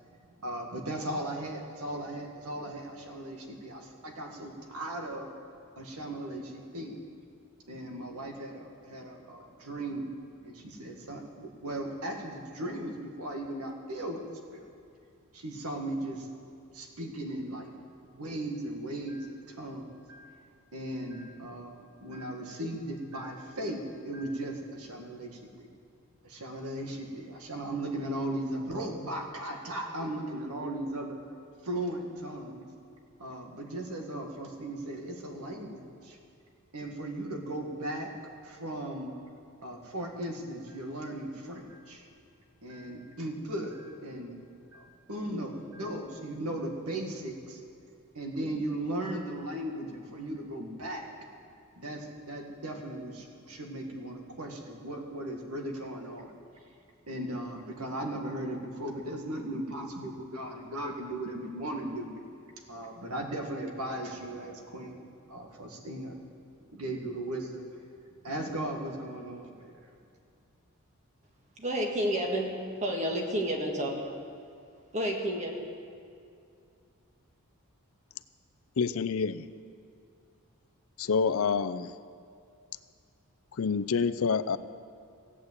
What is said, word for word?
Uh, but that's all I had. That's all I had. That's all I had on Shamalay G B. I, I got so tired of, of Shamalay G B. And my wife had a, had a, a dream. And she said, son, well, actually the dream was before I even got filled with the Spirit. She saw me just speaking in like waves and waves of tongues. And uh, when I received it by faith, it was just a Shamalay G B. A Shamalay G B. I'm looking at all these, I'm looking at all these other fluent tongues. Uh, but just as uh, Faustina said, it's a language. And for you to go back from, uh, for instance, you're learning French, and un peu, and uno, dos, you know the basics, and then you learn the language, and for you to go back, that's, that definitely sh should make you want to question what, what is really going on. And uh, because I never heard it before, but there's nothing impossible for God, and God can do whatever He want to do. Uh, but I definitely advise you, as Queen uh, Faustina gave you the wisdom, ask God what's going on over there. Go ahead, King Evan. Oh, yeah, let King Evan talk. Go ahead, King Evan. Please, can you hear me? So, uh, Queen Jennifer. Uh,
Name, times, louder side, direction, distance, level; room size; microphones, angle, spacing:
voice 1, 0.4-5.3 5.8-6.9 7.7-10.1 10.4-14.7 15.3-16.3 16.7-17.7 18.1-25.7 26.2-31.2 31.6-32.7 33.2-36.2 36.7-38.1 38.4-39.2 39.6-42.0 42.6-44.3 44.7-47.6 48.1-51.1 51.8-56.3 57.1-62.1 62.7-66.2 66.7-67.6 68.2-69.8, right 1 dB, 90° right, 1.9 m, -37 dB
voice 2, 71.6-72.5 72.8-73.9 74.9-75.6, equal, 30° right, 1.9 m, -30 dB
voice 3, 78.8-79.5 81.0-81.9 83.5-84.6, left 5 dB, 70° left, 0.5 m, -27 dB
16.5 x 8.5 x 8.1 m
head